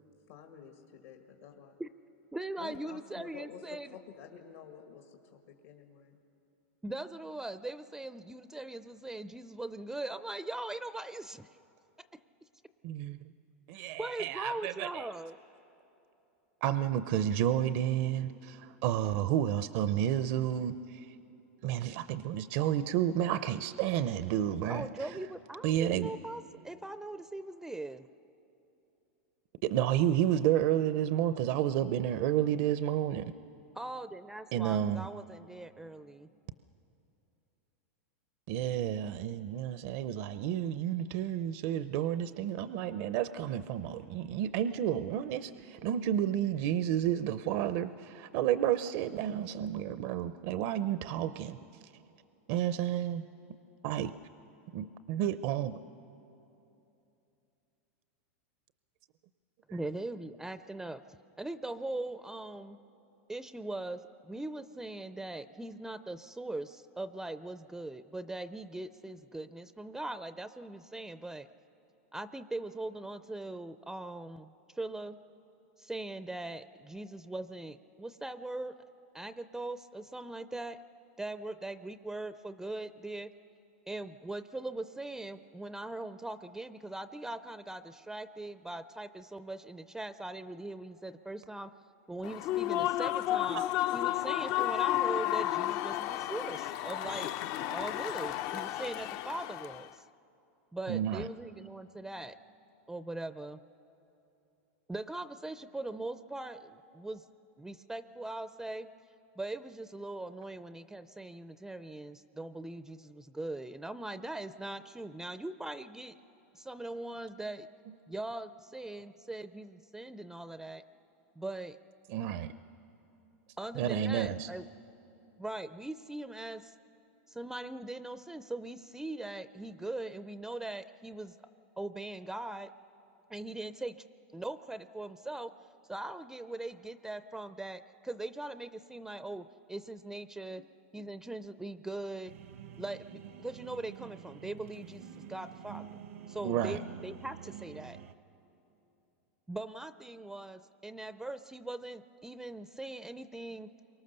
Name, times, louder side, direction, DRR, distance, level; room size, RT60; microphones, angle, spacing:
voice 1, 0.3-1.8 2.6-3.6 3.9-6.2, left 8 dB, 75° left, 3 dB, 1.8 m, -50 dB
voice 2, 2.3-4.0 6.8-11.5 14.0-15.4 24.7-28.1 33.7-36.3 59.7-61.0 61.4-62.8 63.3-71.5 72.1-75.2 75.8-78.7 79.1-80.8 81.2-83.3 83.9-91.7 92.1-93.6 93.9-97.3 97.7-100.0 100.7-102.4 102.9-103.6 104.9-107.2 107.6-108.9 109.4-116.1 116.5-117.7 118.1-120.8 121.4-121.8 123.6-124.6 125.4-126.7 127.3-131.4 131.8-132.7 133.3-134.0 134.3-135.5 135.9-140.6 140.9-142.3 142.8-145.9 146.3-148.0 149.5-153.7, right 2 dB, 5° right, 12 dB, 0.5 m, -41 dB
voice 3, 12.8-13.2 13.7-15.1 16.6-21.1 21.6-25.1 25.6-26.1 29.6-33.3 34.5-35.1 38.5-51.6 52.5-53.2 53.8-54.1 54.7-55.8 93.5-93.6 100.9-101.2 122.1-122.5 123.8-124.5 146.4-146.8, right 11 dB, 55° right, 13 dB, 0.6 m, -31 dB
Human voice / Cheering / Applause, 92.2-99.9, left 14 dB, 50° left, 0.5 m, -32 dB
sound 1, 142.3-148.1, right 9 dB, 80° right, 1.1 m, -48 dB
28.5 x 24.0 x 6.7 m, 2.9 s
supercardioid pair, 125°, 7 cm